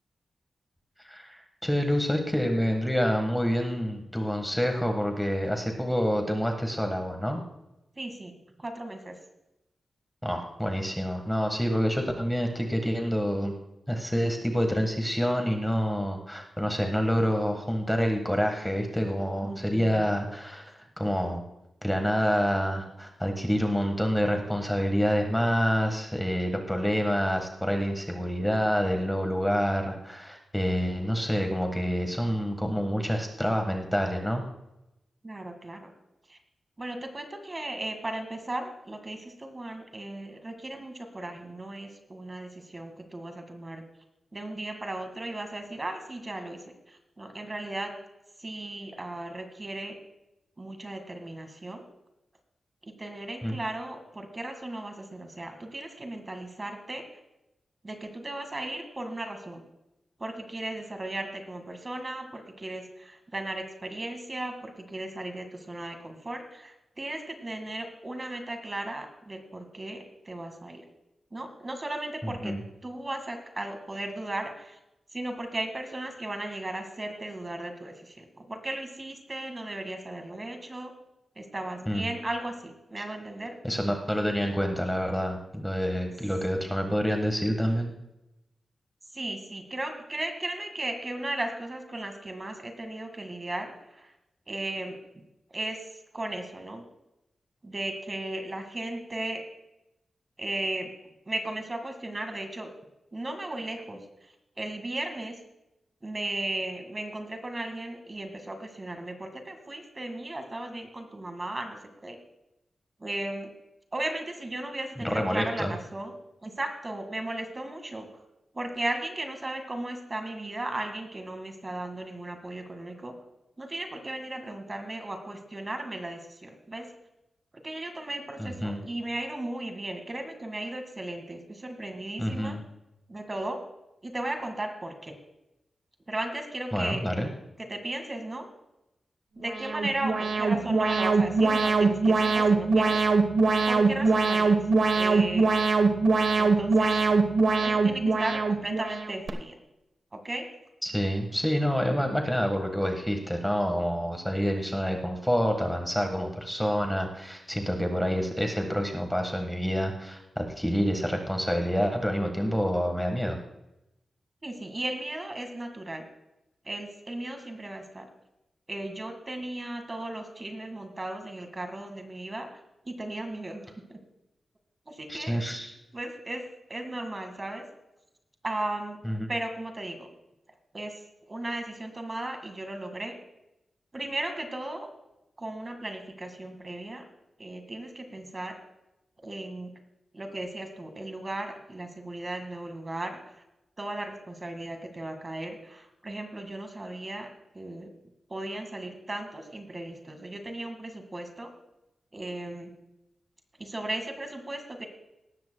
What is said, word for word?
Che, Lu, sabes que me vendría muy bien tu consejo porque hace poco te mudaste sola vos, ¿no? Sí, sí, cuatro meses. Ah, buenísimo. No, sí, porque yo también estoy queriendo hacer ese tipo de transición y no, no sé, no logro juntar el coraje, ¿viste? Como Ujú. sería como de la nada adquirir un montón de responsabilidades más, eh, los problemas, por ahí la inseguridad del nuevo lugar, eh, no sé, como que son como muchas trabas mentales, ¿no? Claro, claro. Bueno, te cuento que eh, para empezar, lo que dices tú, Juan, eh, requiere mucho coraje. No es una decisión que tú vas a tomar de un día para otro y vas a decir, ah, sí, ya lo hice. No, en realidad sí ah, requiere mucha determinación y tener en Mm, claro por qué razón lo vas a hacer. O sea, tú tienes que mentalizarte de que tú te vas a ir por una razón, porque quieres desarrollarte como persona, porque quieres ganar experiencia, porque quieres salir de tu zona de confort. Tienes que tener una meta clara de por qué te vas a ir, ¿no? No solamente porque ujú. tú vas a, a poder dudar, sino porque hay personas que van a llegar a hacerte dudar de tu decisión. ¿O por qué lo hiciste? No deberías haberlo hecho, estabas Mm. bien, algo así. ¿Me hago entender? Eso no, no lo tenía en cuenta, la verdad. Lo de, lo que otros me podrían decir también. Sí, sí, creo, cré- créeme que, que una de las cosas con las que más he tenido que lidiar eh, es con eso, ¿no? De que la gente eh, me comenzó a cuestionar, de hecho, no me voy lejos. El viernes me, me encontré con alguien y empezó a cuestionarme, ¿por qué te fuiste? Mira, estabas bien con tu mamá, no sé qué. Eh, Obviamente si yo no hubiese Re tenido claro la molesto. razón, exacto, me molestó mucho, porque alguien que no sabe cómo está mi vida, alguien que no me está dando ningún apoyo económico, no tiene por qué venir a preguntarme o a cuestionarme la decisión, ¿ves? Porque ya yo tomé el proceso Ujú, y me ha ido muy bien, créeme que me ha ido excelente, estoy sorprendidísima ujú. de todo y te voy a contar por qué. Pero antes quiero Bueno, que, dale. que te pienses, ¿no? ¿De qué manera o por qué razón no me vas a decir si no tienes que decirlo si no quieres? ¿Por qué razón no quieres? Eh, entonces, todo tiene que estar completamente definido. ¿Ok? Sí, sí, no, eh, más, más que nada por lo que vos dijiste, ¿no? Como salir de mi zona de confort, avanzar como persona. Siento que por ahí es, es el próximo paso en mi vida, adquirir esa responsabilidad, pero al mismo tiempo me da miedo. Sí, sí. Y el miedo es natural. El, el miedo siempre va a estar. Eh, yo tenía todos los chismes montados en el carro donde me iba y tenía miedo. Así Sí. que, pues, es, es normal, ¿sabes? Am, Ujú, pero como te digo, es una decisión tomada y yo lo logré. Primero que todo, con una planificación previa, eh, tienes que pensar en lo que decías tú, el lugar, la seguridad del nuevo lugar, toda la responsabilidad que te va a caer. Por ejemplo, yo no sabía que podían salir tantos imprevistos. Yo tenía un presupuesto eh, y sobre ese presupuesto que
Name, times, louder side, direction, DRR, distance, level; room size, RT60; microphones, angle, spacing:
voice 1, 1.0-7.4 10.2-13.5 13.9-21.4 21.8-34.4 53.4-53.6 72.2-72.6 81.9-82.0 83.6-87.9 115.0-115.7 128.4-128.8 132.2-132.6 136.7-137.3 150.8-163.4 175.1-175.7 179.0-179.3, equal, 5° left, 4 dB, 1.6 m, -27 dB
voice 2, 8.0-9.2 19.4-20.1 35.2-35.9 36.3-36.4 36.8-43.8 44.3-46.6 46.9-47.9 48.4-49.9 50.6-51.8 52.9-57.0 57.8-59.6 60.2-70.8 71.3-72.5 72.8-74.8 75.1-80.9 81.4-83.6 89.1-94.1 94.5-95.0 95.5-95.8 96.1-96.8 97.6-99.4 100.4-100.9 101.3-102.7 103.1-104.0 104.6-105.3 106.0-112.2 113.0-113.5 113.9-116.1 116.4-118.2 118.5-123.1 123.6-126.9 127.6-132.6 133.1-133.6 134.0-135.2 136.1-137.0 137.6-138.5 139.4-143.0 143.7-144.6 145.0-145.5 146.4-146.9 147.6-149.6 150.1-150.5 160.6-160.9 164.4-166.1 166.7-168.1 168.7-172.5 172.9-173.6 173.9-174.0 174.9-175.4 175.9-176.4 176.7-177.6 178.4-179.0 179.3-180.1 180.7-180.9 181.3-183.1 183.9-184.9 185.4-187.0 187.4-188.6 189.2-189.7 190.1-193.2 193.8-197.3 197.5-197.9 198.3-201.5 202.1-202.7 203.6-204.9, right 1 dB, 30° right, 5 dB, 2.0 m, -36 dB
Alarm, 139.4-149.3, right 4 dB, 70° right, 1.2 m, -23 dB
18.5 x 13.5 x 2.3 m, 0.88 s
wide cardioid pair, 105°, 0 cm